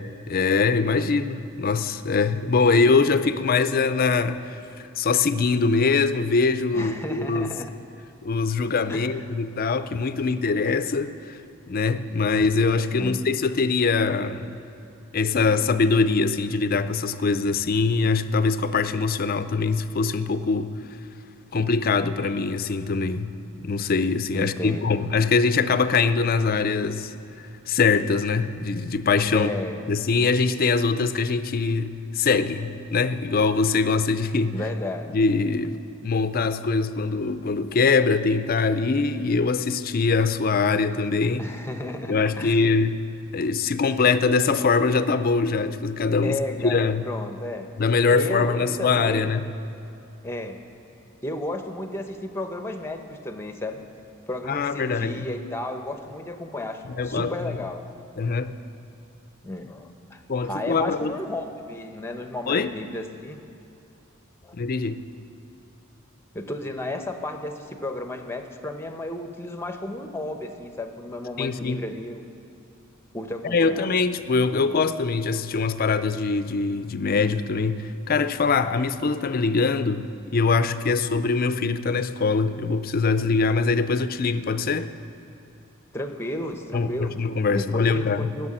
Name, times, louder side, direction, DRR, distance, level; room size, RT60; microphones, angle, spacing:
voice 1, 0.3-4.6 5.0-7.5 8.2-11.4 11.7-14.6 15.1-20.7 21.5-23.3 23.6-27.1 27.7-29.5 29.9-34.6 35.1-41.4 42.1-43.0 43.3-46.4 46.6-47.0 47.8-49.5 54.5-55.2 57.0-57.5 58.2-58.5 60.3-61.1 62.5-62.7 64.5-65.0 71.4-71.8 73.4-84.9 86.7-88.3, left 4 dB, 45° left, 12 dB, 0.5 m, -23 dB
voice 2, 6.7-7.7 8.9-9.1 13.0-13.3 24.3-25.0 29.3-29.9 34.5-35.2 41.4-42.7 46.2-47.7 48.1-49.3 50.2-50.6 51.2-53.8 54.3-57.8 59.4-63.4 64.4-64.6 66.3-72.2 73.1-73.9 85.9-87.1 87.5-88.5, left 1 dB, 10° left, 6 dB, 0.8 m, -33 dB
15.0 x 6.7 x 8.8 m, 2.8 s
head